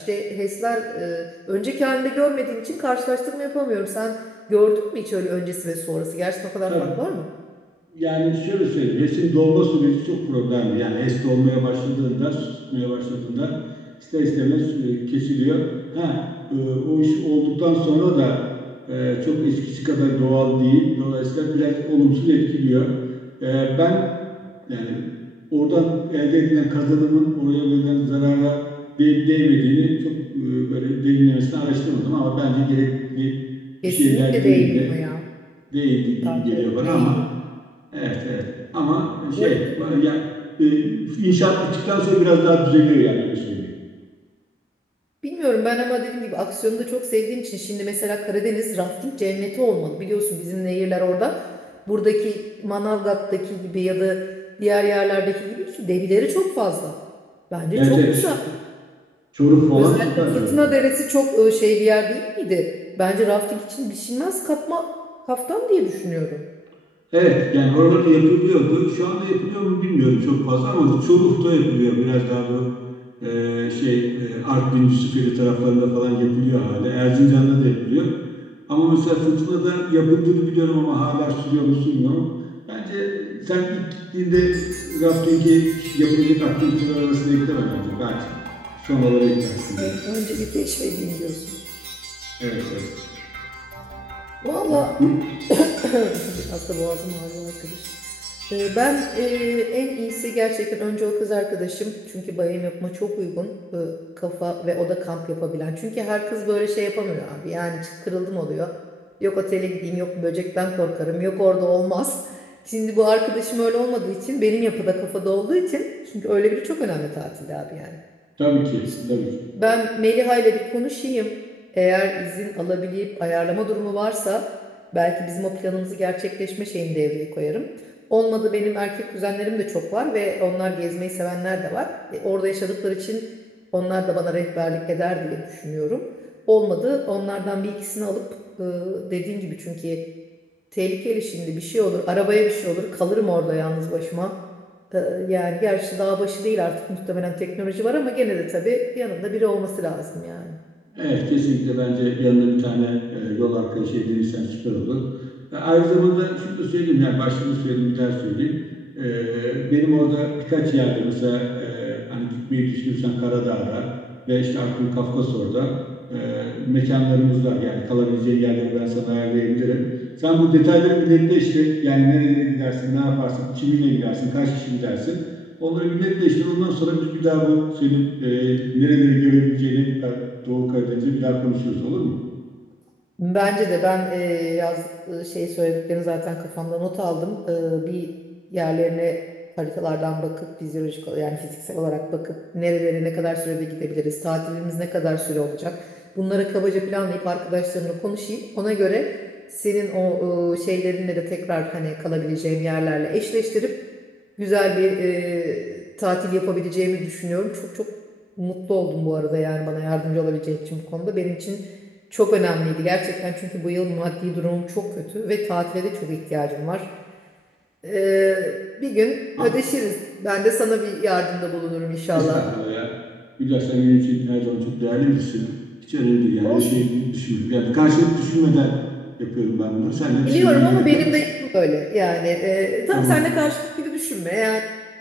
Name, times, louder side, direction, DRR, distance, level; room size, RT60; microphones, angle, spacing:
voice 1, 0.0-4.2 4.5-7.2 33.8-35.2 36.2-37.2 39.4-39.6 45.2-51.5 51.9-54.2 54.6-56.9 57.5-58.4 59.7-60.0 60.3-62.7 63.0-64.9 65.3-66.4 89.8-91.6 94.4-95.0 95.5-97.9 98.5-108.7 109.2-115.9 116.1-118.0 119.0-119.3 119.6-121.4 121.7-124.4 124.9-127.7 128.1-133.3 133.7-136.0 136.5-138.2 138.6-140.0 140.8-144.3 144.9-150.6 183.2-188.1 188.5-189.2 189.6-190.3 190.6-199.1 199.6-203.7 204.4-207.9 208.4-211.8 212.1-216.9 217.8-222.4 226.4-226.6 230.2-234.6, equal, ahead, 0 dB, 0.6 m, -23 dB
voice 2, 7.9-13.6 14.1-15.6 15.9-18.4 18.9-22.9 23.4-24.1 24.7-25.1 25.5-28.6 29.0-33.4 33.8-34.9 35.7-37.2 37.9-40.2 40.6-43.7 57.7-58.2 59.3-60.7 67.1-72.7 73.2-78.1 78.7-82.3 82.7-83.8 84.1-88.3 88.8-89.9 92.4-92.9 94.7-95.1 118.4-119.3 150.9-155.1 155.5-158.5 159.0-163.9 164.3-165.7 166.1-169.8 170.2-175.2 175.6-182.1 219.4-219.5 222.1-222.9 223.4-225.5 225.9-228.7 229.2-231.0 232.9-233.2, right 1 dB, 25° right, -3 dB, 2.4 m, -19 dB
sound 1, 84.3-100.3, right 3 dB, 60° right, 3.6 m, -36 dB
10.0 x 8.5 x 9.8 m, 1.5 s
head